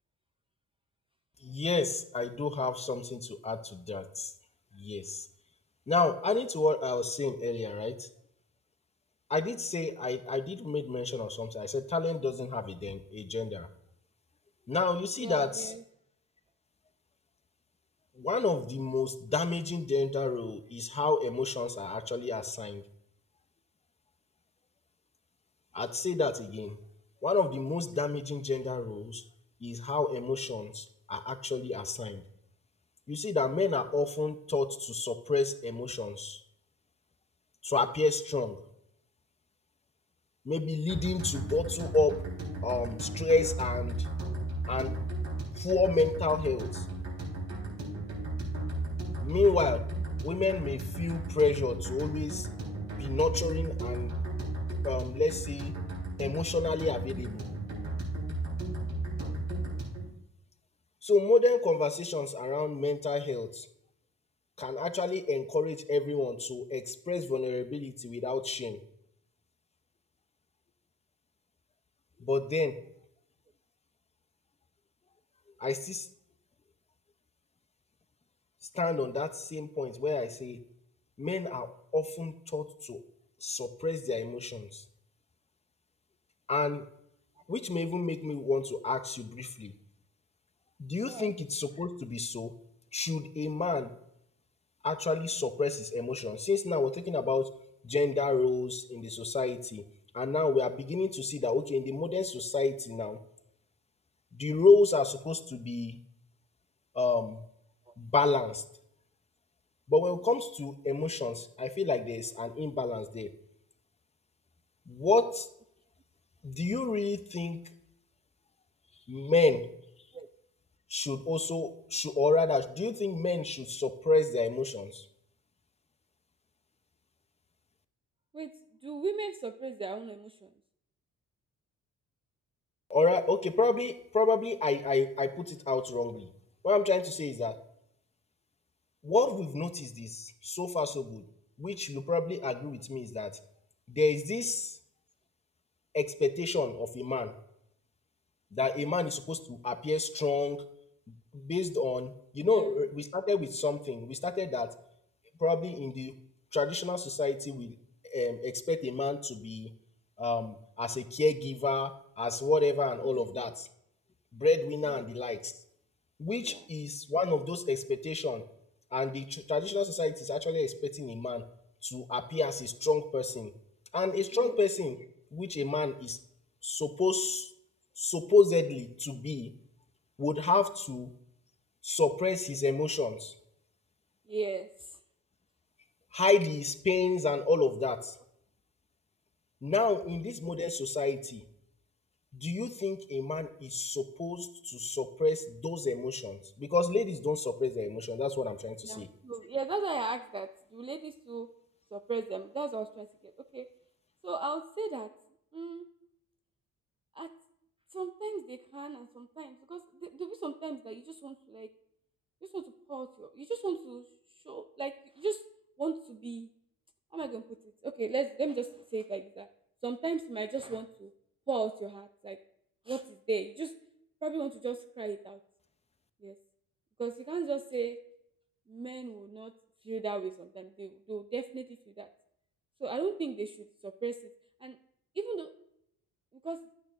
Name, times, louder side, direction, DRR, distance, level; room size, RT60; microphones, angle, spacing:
voice 1, 1.4-4.3 4.7-5.3 5.9-8.1 9.3-13.7 14.7-15.7 18.2-22.8 25.7-26.8 27.2-29.2 29.6-32.2 33.1-36.4 37.6-38.6 40.5-42.1 42.6-44.1 44.7-45.0 45.5-46.8 49.2-49.8 50.2-52.5 53.0-54.1 54.8-55.7 56.2-57.4 61.0-63.7 64.6-68.8 72.2-72.7 75.6-76.1 78.7-80.6 81.2-83.0 83.4-84.8 86.5-86.9 87.5-89.7 90.8-92.5 92.9-93.9 94.8-97.5 97.8-99.8 100.1-103.2 104.3-106.0 106.9-107.4 108.0-108.6 109.9-113.3 114.9-115.5 116.4-117.6 119.1-119.7 120.9-125.1 132.9-136.3 136.6-137.5 139.0-141.2 141.6-143.3 143.9-144.8 145.9-147.3 148.5-150.6 151.3-154.7 155.4-156.1 156.5-157.7 158.0-159.7 160.2-161.9 162.2-163.7 164.3-165.5 166.2-168.4 168.9-171.4 171.8-173.5 173.9-175.0 175.3-176.2 176.6-177.5 178.0-179.5 180.2-181.1 181.8-183.3 186.1-188.1 189.6-191.4 192.3-199.1, left 3 dB, 20° left, 10 dB, 0.6 m, -30 dB
voice 2, 15.2-15.8 33.3-33.4 91.1-91.3 120.1-120.3 128.3-128.5 128.8-130.5 148.8-148.9 152.4-152.7 163.1-163.5 164.9-165.0 166.4-166.7 174.3-174.6 184.3-184.7 198.8-201.5 201.9-203.7 204.2-205.1 205.5-205.9 207.2-207.3 207.9-211.7 212.5-214.1 214.5-215.4 215.8-216.5 217.1-217.4 217.8-219.5 219.8-221.1 221.5-222.4 222.9-223.7 224.2-225.4 226.2-226.4 227.0-228.0 228.7-229.5 229.8-232.1 232.8-234.2 234.6-234.8 235.2-235.5 236.4-236.6, right 4 dB, 20° right, 9 dB, 0.4 m, -37 dB
sound 1, 40.9-60.1, right 2 dB, 60° right, 3.9 m, -35 dB
10.5 x 9.1 x 2.5 m, 0.74 s
cardioid pair, 90°, 30 cm